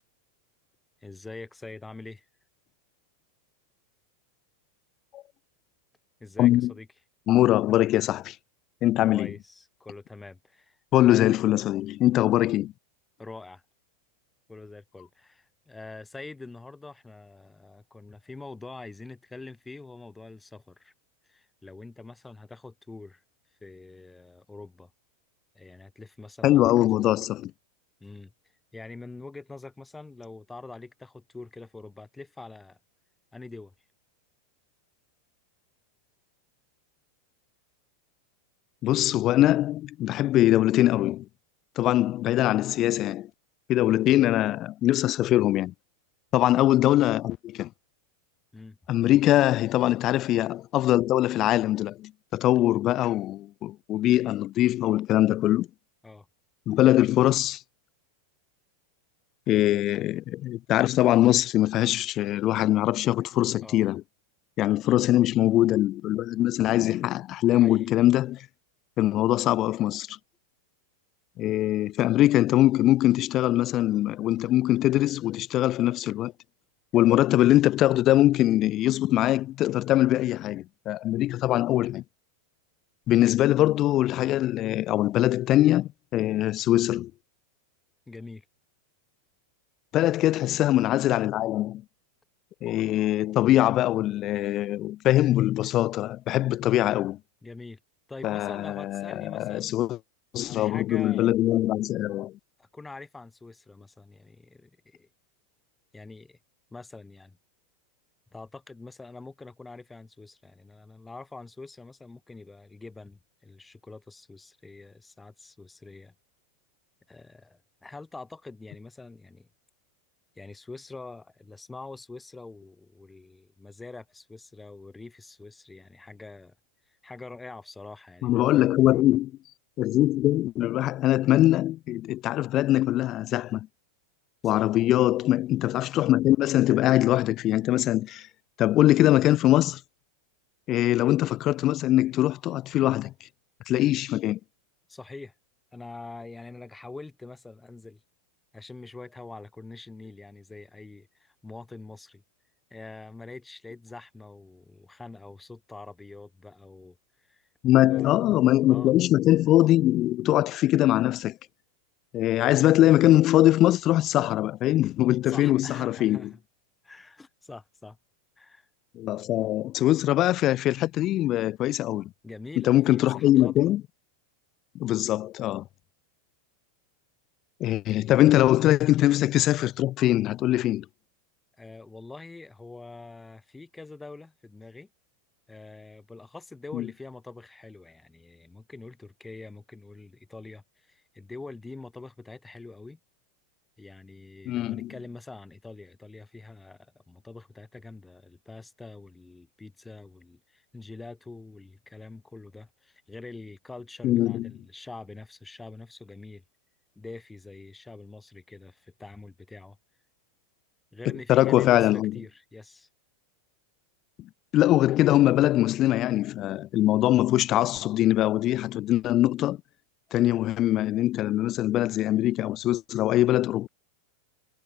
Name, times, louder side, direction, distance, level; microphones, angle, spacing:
voice 1, 1.0-2.2 6.2-6.9 9.1-10.8 11.1-11.3 13.2-13.6 14.5-20.9 21.3-23.2 23.6-24.9 25.5-27.2 28.0-28.3 28.7-32.8 33.3-33.7 43.8-44.0 48.5-48.8 56.0-56.3 63.6-63.8 67.5-67.9 88.1-88.5 97.4-97.8 98.1-99.8 100.4-101.3 102.6-105.1 105.9-106.4 106.7-107.4 108.3-116.1 117.1-119.5 120.3-126.5 126.9-128.7 134.4-134.6 144.9-145.3 145.7-148.0 148.5-152.2 152.7-157.5 157.9-158.2 158.7-158.9 165.3-166.4 166.8-168.0 168.4-168.7 172.2-173.7 181.6-184.9 185.5-193.0 193.8-206.4 206.9-209.8 210.9-212.9 220.1-220.2, left 3 dB, 10° left, 6.7 m, -45 dB
voice 2, 6.4-6.7 7.3-8.4 8.8-9.3 10.9-12.7 26.4-27.5 38.8-41.3 41.8-43.3 43.7-45.7 46.3-47.7 48.9-55.7 56.7-57.6 59.5-64.0 64.6-68.5 69.0-70.2 71.4-76.3 76.9-82.0 83.1-87.1 89.9-91.8 92.6-97.2 98.2-100.0 100.3-102.3 128.2-129.3 129.8-133.7 134.4-138.3 138.6-139.8 140.7-143.1 143.7-144.4 157.6-161.4 162.1-166.2 168.9-172.1 172.6-173.8 174.7-175.7 177.6-180.8 186.7-186.9 194.5-194.9 204.0-204.5 211.3-212.2 214.2-219.6 220.1-223.7, left 14 dB, 35° left, 0.8 m, -22 dB
figure-of-eight pair, 90°, 0 cm